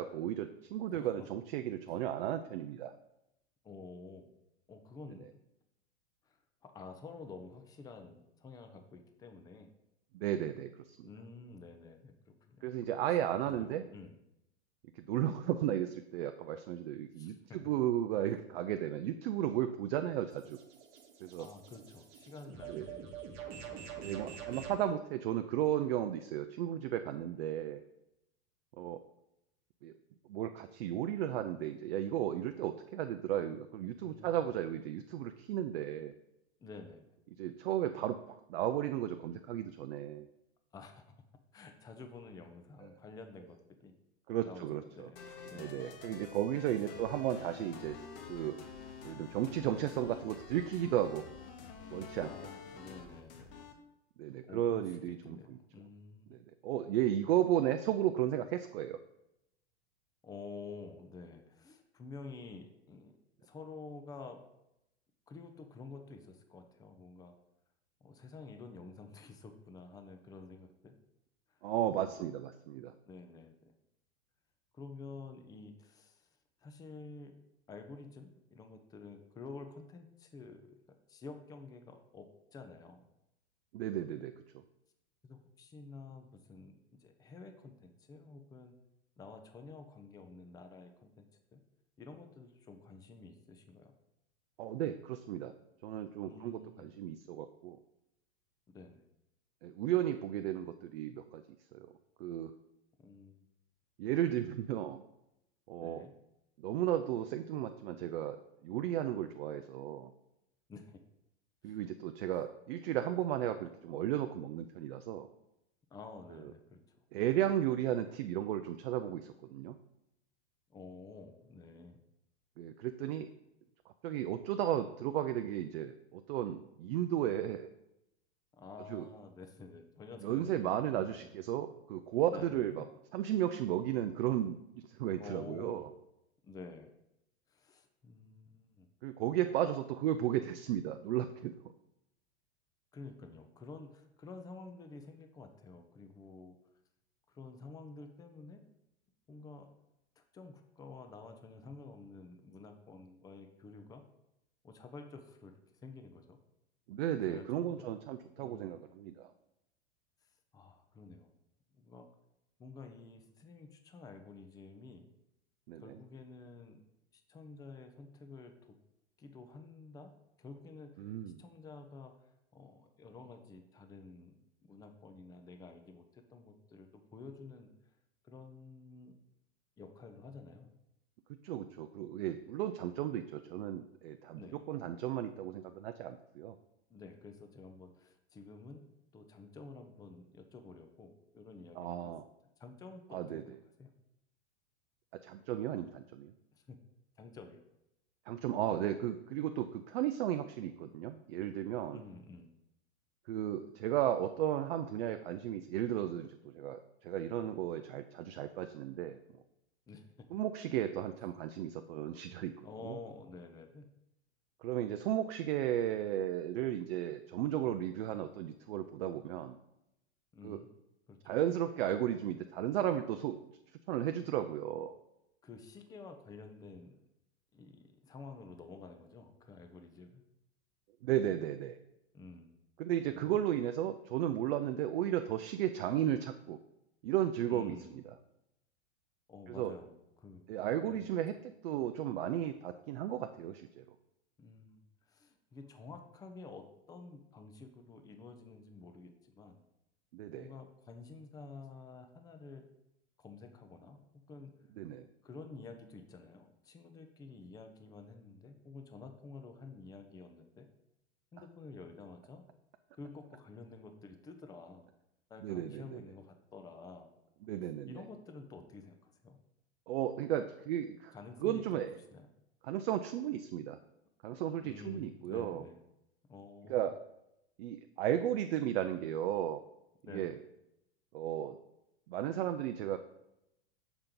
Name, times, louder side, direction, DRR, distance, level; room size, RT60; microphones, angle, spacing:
voice 1, 0.0-2.9 10.1-11.1 12.6-13.8 15.0-20.6 21.2-21.5 22.7-22.9 24.0-27.8 28.8-29.0 29.8-29.9 30.3-36.1 37.4-38.2 38.5-40.3 44.3-45.1 45.5-48.0 48.3-48.6 49.0-51.2 51.9-52.3 54.2-55.4 56.3-59.0 71.6-72.9 83.7-84.3 94.6-95.5 95.8-97.8 99.6-101.4 101.7-101.9 102.2-102.5 104.0-105.0 105.7-106.0 106.6-108.4 108.6-110.1 111.6-115.3 117.1-119.8 122.6-123.3 124.0-127.7 128.9-129.0 130.2-132.8 133.1-135.9 139.0-141.5 156.9-159.3 165.7-166.0 171.0-171.4 181.4-186.5 191.8-192.2 193.1-193.4 195.2-196.3 198.3-202.0 203.3-209.2 210.3-212.5 212.8-213.0 214.6-219.6 220.4-220.6 221.3-223.4 223.9-224.9 231.0-231.8 232.8-236.6 237.0-237.7 239.5-239.7 240.5-241.3 241.6-243.8 250.1-250.5 254.8-255.1 265.4-266.0 267.4-268.0 269.9-271.1 271.4-272.0 272.6-273.8 274.2-275.6 276.7-276.9 277.6-279.6 280.1-280.3 281.1-281.6 282.1-283.0, right 12 dB, 55° right, 8 dB, 0.4 m, -34 dB
voice 2, 0.9-1.3 3.6-4.3 4.7-5.4 6.2-9.7 11.0-12.7 13.4-14.2 17.2-17.6 21.4-23.0 23.5-24.2 34.0-34.5 36.6-37.1 40.7-41.0 41.5-43.9 44.4-45.9 46.8-47.1 52.2-53.6 54.5-56.4 60.2-64.4 65.3-67.3 68.0-71.0 71.5-71.6 71.9-72.2 73.1-73.7 74.7-77.4 77.7-80.8 81.1-83.1 85.2-88.8 89.2-91.2 91.5-91.6 92.0-93.9 96.2-96.9 98.7-99.0 103.0-103.5 105.8-106.1 110.7-111.0 111.6-111.8 115.9-117.0 117.3-117.4 120.7-122.0 128.5-130.5 130.9-131.3 132.2-132.7 135.2-135.9 136.4-136.9 137.5-138.9 142.9-146.6 147.3-148.7 149.3-149.7 150.2-154.0 154.6-155.5 155.8-156.4 157.3-157.9 158.4-158.8 160.2-161.3 161.7-162.1 162.6-165.1 165.8-166.8 167.1-168.8 169.2-171.1 171.4-177.7 178.2-179.2 179.8-180.7 184.4-184.7 186.9-192.1 192.6-193.9 196.5-196.8 197.2-197.6 201.9-202.5 209.9-210.0 212.6-213.9 220.3-220.7 221.1-221.4 225.4-227.0 227.5-230.2 232.1-232.5 233.0-233.4 237.5-238.0 239.3-240.4 240.9-241.4 244.4-249.6 250.3-252.6 253.2-254.5 255.2-260.7 261.3-262.4 262.9-264.9 265.3-267.1 267.9-269.4 271.1-271.8 272.1-272.3 274.6-275.8 276.3-276.9 280.0-280.4, left 4 dB, 10° left, 6 dB, 0.4 m, -51 dB
sound 1, 19.4-24.8, right 8 dB, 35° right, 1.0 m, -47 dB
sound 2, 45.2-53.7, left 5 dB, 50° left, 1.0 m, -49 dB
6.8 x 4.3 x 3.8 m, 0.85 s
hypercardioid pair, 105°, 35 cm